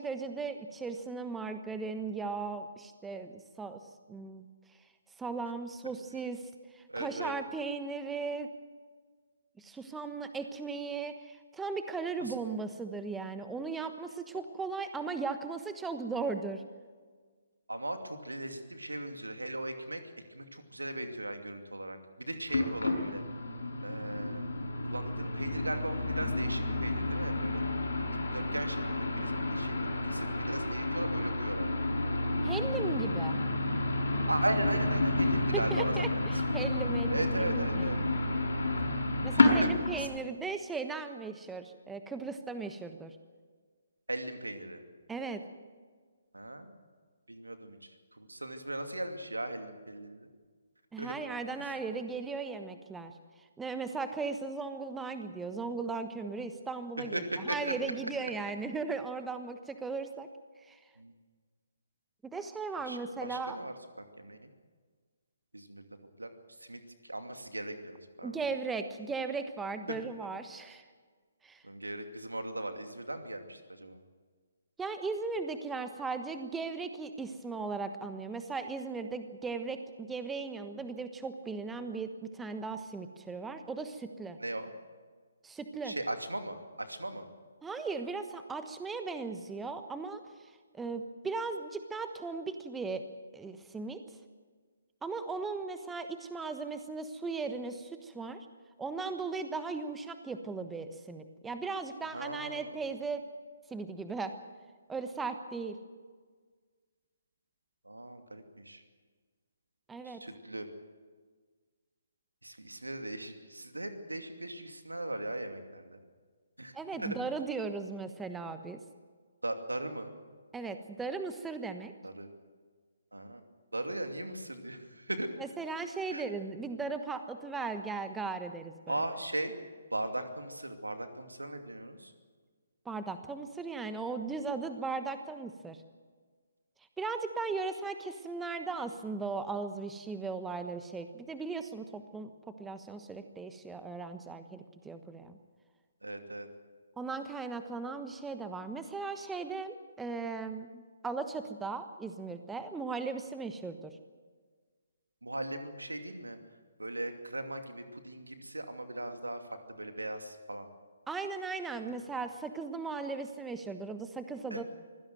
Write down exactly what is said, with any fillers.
derecede içerisine margarin, yağ, işte salam, sosis, kaşar peyniri, susamlı ekmeği, tam bir kalori bombasıdır yani. Onu yapması çok kolay ama yakması çok zordur. Ama çok le lezzetli bir şeye benziyor. Hele o ekmek, ekmek çok güzele benziyor yani görüntü olarak. Bir de şey yapalım bir de. Eee, kullandığın peynir galiba biraz değişik bir peynir değil mi? Renkler şey, kısır kısır peynir falan oluyor. Hellim gibi. Aa, aynen aynen aynen. Hellim, hellim, hellim, hellim. Mesela hellim peyniri de şeyden meşhur, e, Kıbrıs'ta meşhurdur. Hellim peyniri. Evet. Ha, bilmiyordum hiç. Kıbrıs'ın ismine nasıl gelmiş ya hellim peyniri? Her yerden her yere geliyor yemekler. Ne, mesela kayısı Zonguldak'a gidiyor. Zonguldak kömürü İstanbul'a geliyor. Her yere gidiyor yani. Oradan bakacak olursak. Bir de şey var Ş- mesela Şey var sokak yemeği. İzmir'de popüler. Simit ama siz gevrektiniz pardon. gevrek. Gevrek var, darı var. Gevrek bizim orada da var. İzmir'den mi gelmiştir acaba? Yani İzmir'dekiler sadece gevrek ismi olarak anlıyor. Mesela İzmir'de gevrek gevreğin yanında bir de çok bilinen bir bir tane daha simit türü var. O da sütlü. Ne o? Sütlü. Şey açma mı? Açma mı? Hayır, biraz açmaya benziyor ama e, birazcık daha tombik bir e, simit. Ama onun mesela iç malzemesinde su yerine süt var. Ondan dolayı daha yumuşak yapılı bir simit. Yani birazcık daha anneanne Aa, teyze simidi gibi. Öyle sert değil. aa garipmiş. Evet. Sütlü. İsmi, ismi de değişik. Sizde hep değişik değişik isimler var ya yemeklerde. Evet, darı diyoruz mesela biz. Da, darı mı? Evet, darı mısır demek. Darı. Aa, darı ya niye mısır diyor? Mesela şey deriz, bir darı patlatıver gel gari deriz böyle. Aa şey bardakta mısır. Bardakta mısıra ne diyorsunuz? Bardakta mısır yani, o düz adı bardakta mısır. Birazcık daha yöresel kesimlerde aslında o ağız ve şive olayları şey. Bir de biliyorsun toplum, popülasyon sürekli değişiyor. Öğrenciler gelip gidiyor buraya. Evet evet. Ondan kaynaklanan bir şey de var. Mesela şeyde e, Alaçatı'da, İzmir'de muhallebisi meşhurdur. Muhallebi bu şey değil mi? Böyle krema gibi, puding gibisi ama biraz daha farklı böyle beyaz falan. Aynen aynen. Mesela sakızlı muhallebisi meşhurdur. O da Sakız Adası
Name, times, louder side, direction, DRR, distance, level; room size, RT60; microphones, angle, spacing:
voice 1, 0.0-3.3 3.6-3.8 4.1-4.5 5.2-6.4 6.7-8.5 9.6-16.6 32.4-33.4 35.5-38.1 39.2-43.2 45.1-45.4 50.9-53.1 53.6-60.3 60.7-60.8 62.3-63.6 68.2-70.8 71.4-71.6 74.8-84.4 85.4-85.9 87.6-93.0 93.3-94.0 95.0-98.5 98.8-103.2 103.7-104.3 104.9-105.8 109.9-110.2 116.7-118.8 120.5-121.9 125.4-129.0 132.8-135.8 137.0-142.3 142.6-145.4 147.0-153.9 161.1-164.6, right 4 dB, 10° right, 9 dB, 1.2 m, -37 dB
voice 2, 6.9-7.3 12.2-12.3 17.7-20.0 20.3-23.2 23.8-24.5 24.8-27.6 28.3-31.7 34.3-36.1 36.5-36.6 37.1-38.0 39.3-40.1 44.1-44.8 46.3-46.8 47.3-47.9 48.2-50.3 51.0-51.1 51.6-51.7 57.1-57.6 61.0-61.1 62.8-63.7 64.2-64.5 65.5-65.9 66.2-66.3 66.6-68.4 69.9-70.0 71.6-74.0 84.4-84.7 85.8-87.3 102.1-102.8 107.8-108.8 110.0-110.7 112.4-116.0 116.6-117.2 119.4-120.1 122.0-122.3 123.1-123.4 123.7-125.3 126.1-126.2 128.9-129.5 129.9-132.1 146.0-146.5 155.2-156.4 156.8-159.4 159.7-160.7 164.5-164.6, right 1 dB, 85° right, 7 dB, 2.6 m, -38 dB
sound 1, 22.5-40.0, left 2 dB, 65° left, 5.9 m, -30 dB
25.0 x 16.0 x 7.8 m, 1.5 s
figure-of-eight pair, 135°, 0 cm